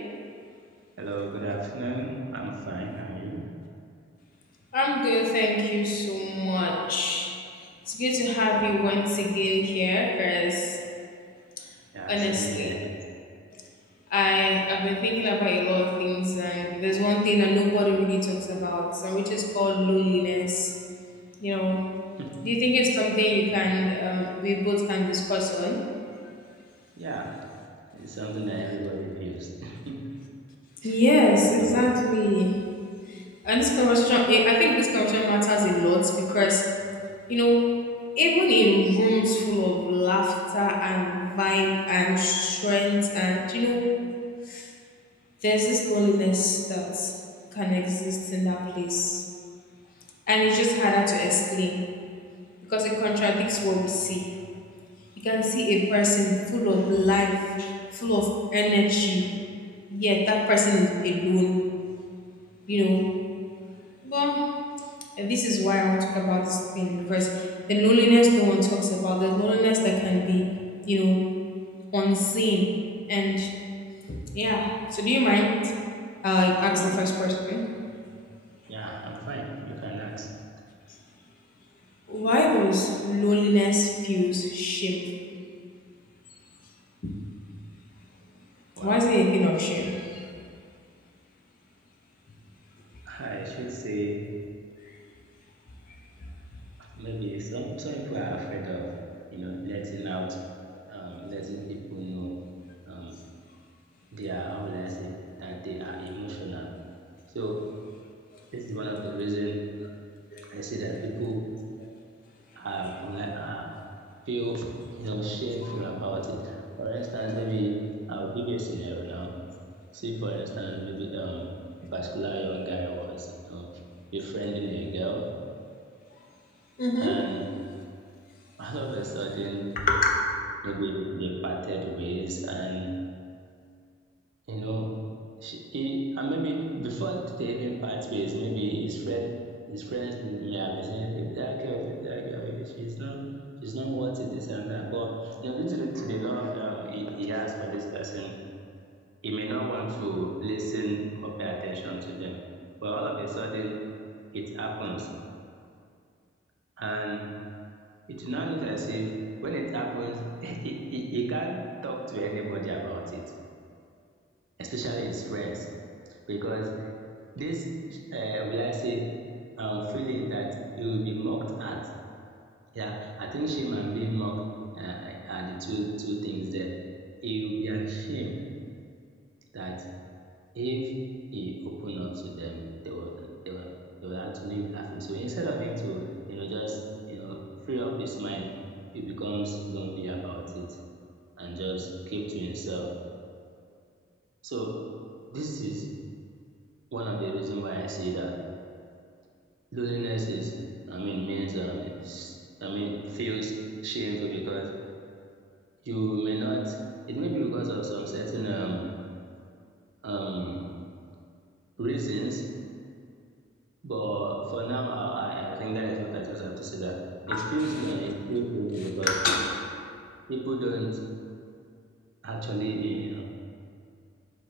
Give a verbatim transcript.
Hello, good afternoon. I'm fine. How are you? I'm good, thank you so much. It's good to have you once again here because Yeah, same here. honestly, I have been thinking about a lot of things, and there's one thing that nobody really talks about, and which is called loneliness. You know, do you think it's something you can, um, we both can discuss on? Yeah, it's something that everybody feels. Yes, exactly. And this conversation, eh, I think this conversation matters a lot because, you know, even in rooms full of laughter and vibe and strength, and you know, there's this loneliness that can exist in that place, and it's just harder to explain because it contradicts what we see. You can see a person full of life, full of energy, yet that person is alone. You know, well, and this is why I want to talk about this thing because the loneliness no one talks about, the loneliness that can be, you know, unseen. And yeah, so do you mind uh, ask the first question? Yeah, I'm fine. You can ask. Why does loneliness feels shame? Why is it Wow. a thing of shame? I should say maybe some some people are afraid of you know letting out, um, letting people know um they are, how will I say, that they are emotional. So this is one of the reasons I see that people are, like, are feel you know shameful about it. For instance, maybe I'll give you a scenario now. See, for instance, maybe um a particular young guy was um, befriending a girl, and all of a sudden, maybe they parted ways, and you know, she, he, and maybe before they even part ways, maybe his friend, his friends may have been saying, take that girl, take that girl, she's not, she's not worth it, this and that. But you know, due to the, to the love um, he, he has for this person, he may not want to listen or pay attention to them. But all of a sudden, it happens, and it will now look as if when it happens, he, he, he can't talk to anybody about it, especially his friends, because this, uh, will I say, um, feeling that he will be mocked at. Yeah, I think shame and being mocked uh, are the two two things there. He will be ashamed that if he open up to them, they will they will they will actually laugh him. So instead of him to you know just you know free up his mind, he becomes lonely about it and just keep to himself. So this is one of the reasons why I say that loneliness is, I mean, means um, it's, I mean, feels shameful because you may not. It may be because of some certain um um reasons, but for now, I, I think that is what I just have to say, that it feels lonely. It feels lonely because people don't actually, you know,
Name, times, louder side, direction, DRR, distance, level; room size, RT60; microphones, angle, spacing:
voice 1, 1.0-3.5 8.6-8.8 11.9-12.9 22.2-22.3 27.0-27.4 27.9-30.1 30.8-31.0 31.3-31.7 76.7-77.1 78.7-80.3 88.8-89.0 93.1-94.3 96.8-99.0 99.3-100.4 100.9-102.4 102.9-103.2 104.1-106.7 107.3-107.7 108.5-109.7 110.5-111.5 112.6-113.7 114.3-119.4 119.9-121.5 121.9-123.7 124.1-125.3 127.0-127.5 128.6-129.8 130.6-133.0 134.5-135.0 135.4-143.3 143.6-148.4 149.2-152.4 152.8-153.8 154.3-155.1 156.8-157.4 158.1-163.3 164.6-165.7 166.3-166.9 167.4-169.1 169.6-171.9 172.7-174.5 174.7-176.8 177.2-178.4 179.5-179.9 180.5-181.0 181.3-183.7 184.0-188.5 188.9-190.7 191.4-192.9 194.4-194.9 195.3-195.9 196.9-198.4 199.7-200.5 200.9-204.8 205.8-206.8 207.1-208.9 210.0-210.7 211.8-212.5 213.8-219.2 220.3-221.1 222.2-223.2, right 2 dB, 75° right, 1 dB, 0.5 m, -32 dB
voice 2, 4.7-7.3 7.9-10.8 12.1-12.7 14.1-20.7 21.4-21.8 22.4-25.8 30.8-32.5 33.4-36.6 37.3-37.7 38.2-43.9 44.5-44.7 45.4-47.1 47.5-49.2 50.3-51.8 52.7-54.2 55.2-59.3 59.9-61.5 62.7-63.1 64.0-64.5 65.2-70.5 70.9-71.2 71.9-72.7 73.1-73.5 74.1-75.7 76.2-77.6 82.1-85.1 87.0-87.2 88.8-90.2 110.3-110.4 126.8-127.2 129.9-130.1 217.3-217.5 219.2-219.4, left 1 dB, 50° left, 0 dB, 0.5 m, -24 dB
4.9 x 3.4 x 3.0 m, 2.2 s
head